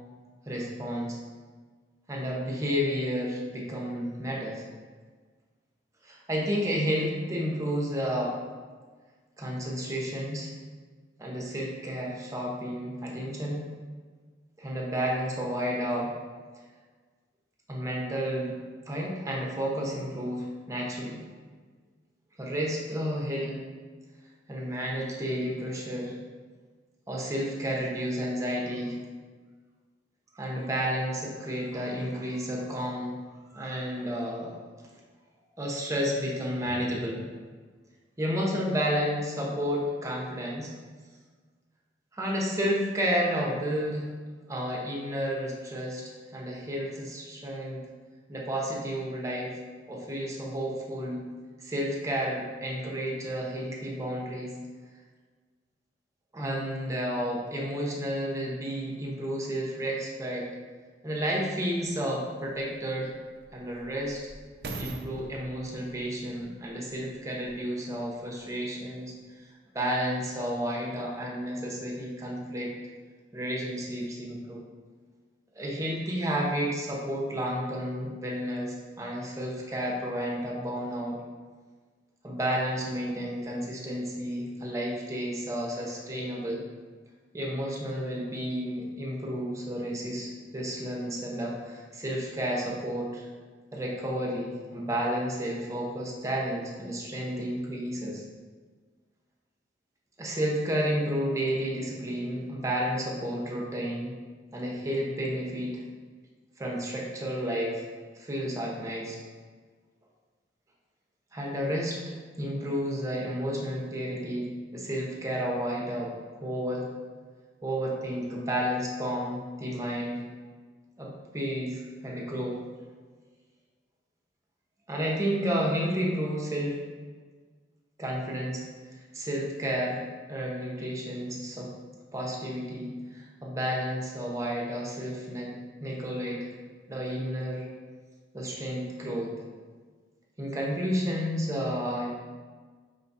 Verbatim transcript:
response, and a behavior become matters. I think a health improves uh, concentrations and the self-care, shopping, attention, and a balance avoid uh, a mental fight and a focus improves naturally. Rest uh, help and manage daily pressure or self-care reduce anxiety and balance create uh, increase a calm and uh, a stress become manageable. Emotional balance support confidence and self-care uh, build uh, inner trust and a health strength and a positive life or feels hopeful. Self-care encourage uh, healthy boundaries and uh, emotional well-being improves self-respect and life feels uh, protected and the rest improve emotional patience and the self-care reduce uh, frustrations balance avoid uh, unnecessary conflict relationships improve. A healthy habits support long-term wellness and a self-care prevent a burnout. A balance maintain consistency a life stays uh, sustainable. Emotional well-being improves uh, resist, resilience and uh, self-care support recovery. Balance self-focus talents and strength increases. Self-care improve daily discipline. Balance support routine and a health benefit from structured life feels organized. And the rest improves uh, emotional clarity. Self-care avoid uh, over overthink. Balance calm the mind a peace and growth. And I think uh, health improves self confidence, self care, uh, nutrition, sup- positivity, a balance, avoid uh, self neglect, the inner the strength growth. In conclusions, uh,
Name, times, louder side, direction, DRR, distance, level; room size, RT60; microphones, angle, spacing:
voice 1, 0.5-1.2 2.1-4.7 6.0-8.4 9.4-10.5 11.2-13.7 14.6-16.1 17.7-18.6 18.8-21.2 22.4-23.6 24.5-26.2 27.1-29.0 30.3-33.1 33.5-34.5 35.6-37.2 38.2-40.7 42.1-44.0 44.5-46.0 46.3-47.8 48.3-49.5 49.9-51.2 51.6-54.5 56.3-60.5 61.0-63.1 63.5-64.2 64.8-69.1 69.7-72.7 73.3-74.6 75.6-81.2 82.2-86.6 87.3-93.3 93.7-98.2 100.2-104.1 104.5-105.8 106.6-107.8 108.2-109.2 111.3-112.0 112.4-116.1 116.4-116.9 117.6-120.2 121.0-122.6 124.9-126.8 128.0-128.6 129.1-131.7 132.1-136.5 136.9-137.7 138.3-139.3 140.4-142.1, equal, 15° right, -3 dB, 0.7 m, -31 dB
sound 1, 61.6-61.7 62.4-67.7 68.4-68.5, right 2 dB, 55° right, 0.4 m, -44 dB
4.9 x 2.3 x 3.9 m, 1.5 s
head